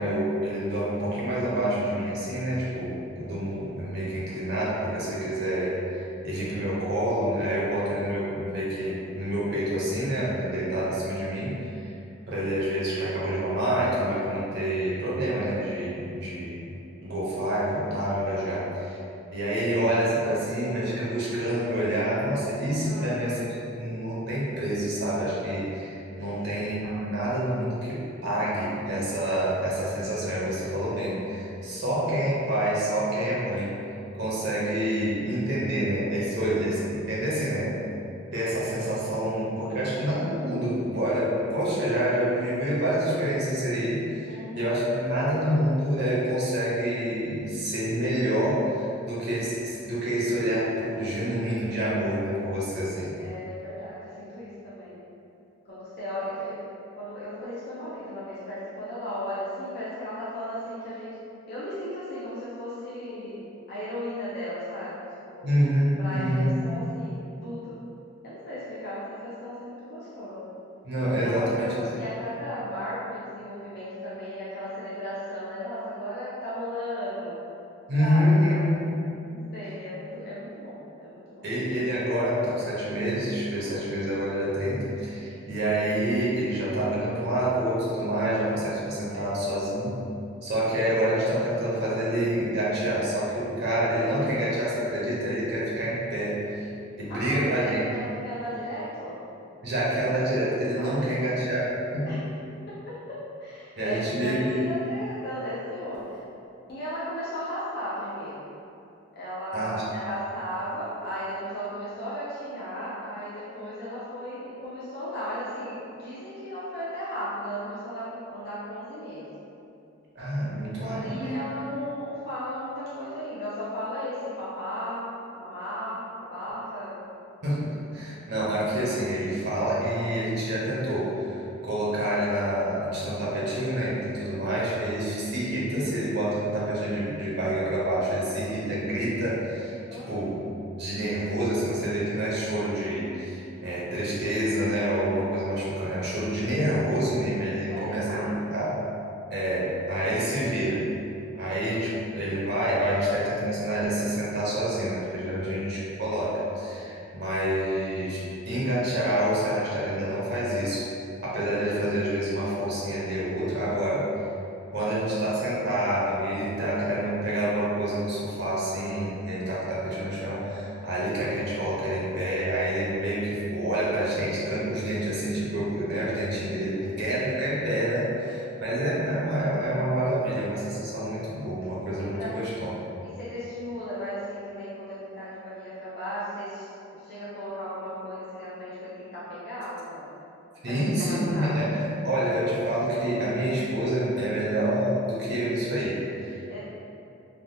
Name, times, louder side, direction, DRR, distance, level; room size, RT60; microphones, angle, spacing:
voice 1, 0.0-11.9 12.3-16.7 17.0-19.0 19.3-33.8 34.2-37.7 38.3-53.1 65.4-66.5 70.8-71.9 77.9-78.9 81.4-89.9 90.4-96.7 97.0-97.8 99.6-102.2 103.8-104.7 109.5-109.8 120.1-121.4 127.4-127.6 127.9-139.8 140.1-140.5 140.8-148.8 149.3-150.9 151.4-160.9 161.2-164.0 164.7-183.0 190.6-191.8 192.0-196.6, right 1 dB, 55° right, -6 dB, 0.7 m, -27 dB
voice 2, 22.8-23.3 26.2-26.4 26.8-27.3 36.3-36.4 44.3-44.7 53.2-55.0 55.7-56.6 57.0-61.2 61.5-67.8 68.2-70.5 71.2-77.4 78.0-78.6 79.3-81.5 89.0-89.3 97.1-99.2 100.8-101.2 102.1-102.2 102.7-106.2 106.7-108.5 109.1-119.3 120.8-125.0 125.4-127.0 139.9-140.3 147.5-148.5 182.0-182.4 183.0-190.1 190.7-192.0 196.5-196.6, equal, 50° left, -9 dB, 0.5 m, -35 dB
3.4 x 2.2 x 2.6 m, 2.6 s
head